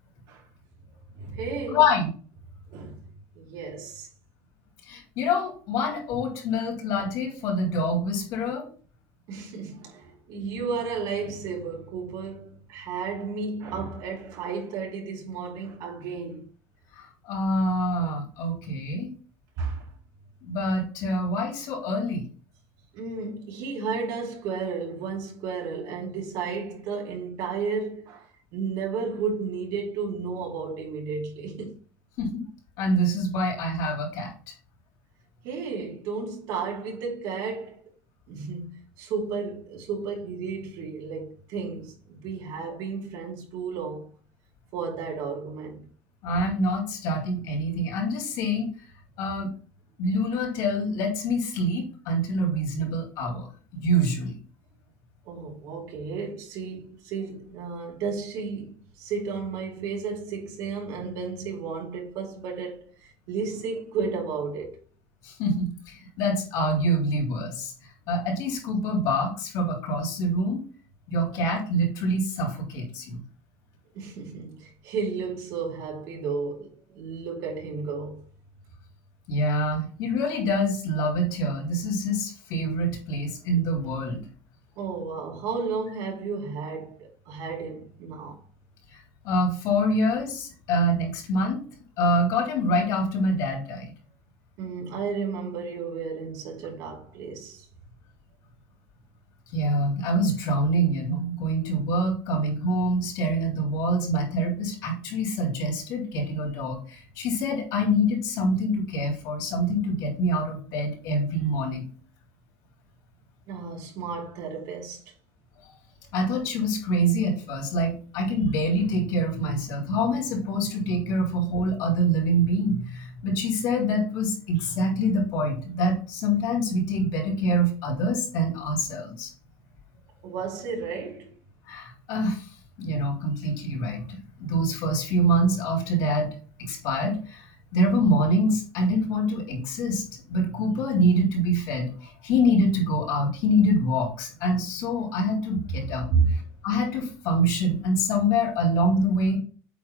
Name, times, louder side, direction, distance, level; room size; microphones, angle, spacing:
voice 1, 1.2-1.8 2.7-2.9 3.3-4.1 9.3-16.5 19.6-19.9 22.9-28.3 28.5-31.8 35.4-37.8 38.3-44.1 44.7-45.9 55.3-64.8 73.9-78.2 84.8-88.4 94.6-97.6 113.5-115.0 130.2-131.3 146.1-146.4, right 5 dB, 65° right, 2.8 m, -32 dB
voice 2, 1.7-2.1 4.9-8.7 17.0-19.1 20.4-22.2 32.2-32.4 32.8-34.5 46.2-48.7 49.2-49.5 50.0-54.3 65.2-67.7 68.1-70.7 71.1-73.2 79.3-84.2 88.9-91.7 92.0-93.9 99.5-111.8 116.1-129.3 131.7-132.4 132.8-136.3 136.6-137.4 137.7-149.4, equal, 70° left, 3.5 m, -25 dB
8.4 x 3.2 x 5.8 m
cardioid pair, 170°, 7 cm